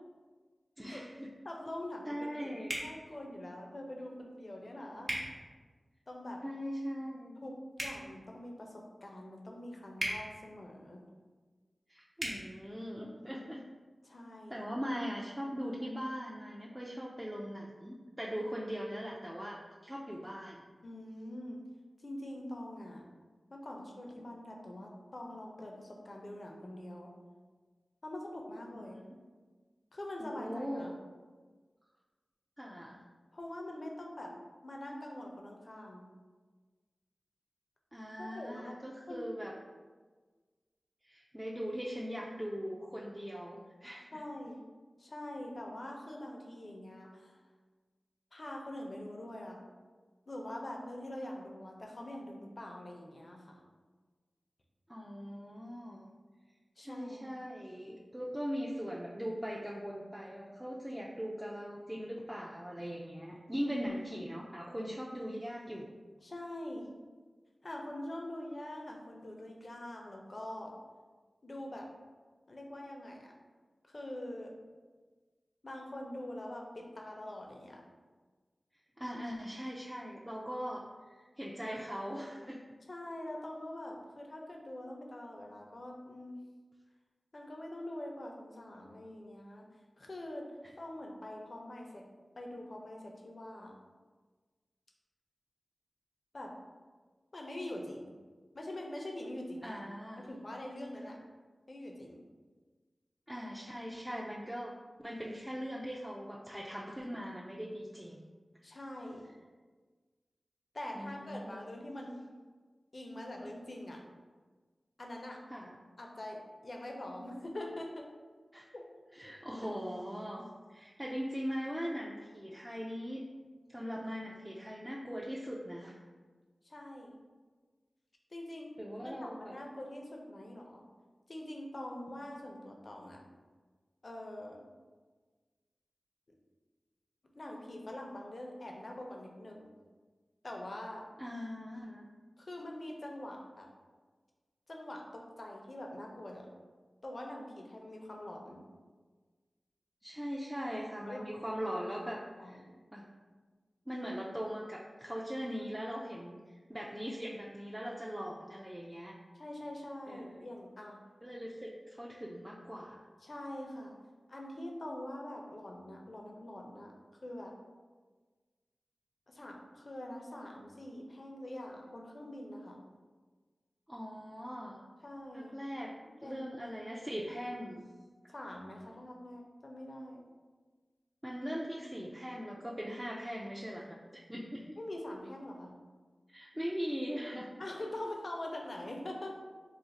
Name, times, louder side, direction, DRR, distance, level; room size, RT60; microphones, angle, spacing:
voice 1, 0.8-1.3 2.0-2.8 6.4-7.4 11.9-13.6 14.5-20.6 28.9-29.2 30.2-30.9 32.6-33.0 37.9-39.5 41.0-44.2 54.9-56.1 56.8-65.9 79.0-82.6 99.6-100.3 101.0-101.2 103.3-104.7 105.0-108.2 110.9-111.6 115.5-115.8 118.5-118.7 119.1-123.2 123.7-126.0 128.8-129.6 141.2-142.1 150.0-152.7 152.9-153.1 153.9-159.2 160.1-160.5 161.2-163.0 173.9-174.8 175.3-175.9 176.2-177.8 181.2-184.6 186.3-187.5, equal, 10° right, -4 dB, 0.4 m, -40 dB
voice 2, 1.4-5.1 6.1-6.4 7.4-11.0 14.0-14.6 20.8-21.6 22.0-23.1 23.5-27.1 28.0-29.0 29.9-31.0 33.3-34.3 34.6-36.0 38.2-38.8 39.1-39.2 44.1-44.6 45.0-47.3 48.3-49.6 50.3-53.6 56.8-57.3 66.2-66.9 67.6-70.7 71.4-71.9 72.5-73.3 73.9-74.6 75.6-77.8 82.9-86.4 87.3-89.7 90.0-90.5 90.8-92.0 92.3-93.7 96.3-96.5 97.3-98.1 98.5-99.8 100.2-101.2 101.7-102.2 108.6-109.2 110.7-112.2 112.9-114.0 115.0-115.4 116.0-118.0 118.7-118.8 119.6-119.7 126.6-127.2 128.3-128.7 129.2-130.8 131.3-133.2 134.0-134.6 137.4-139.7 140.4-141.0 142.4-143.7 144.7-146.5 147.0-148.6 151.0-151.3 152.4-152.7 159.3-161.0 163.2-163.9 164.3-166.9 167.2-167.5 169.3-172.8 175.0-175.6 176.2-176.6 178.3-180.2 184.8-185.7 187.6-189.3, left 1 dB, 60° left, 1 dB, 0.6 m, -44 dB
sound 1, 2.7-2.9 5.0-5.2 7.7-8.0 10.0-10.2 12.2-12.4, right 1 dB, 70° right, 0.7 m, -35 dB
2.5 x 2.4 x 4.0 m, 1.4 s
cardioid pair, 40°, 0 cm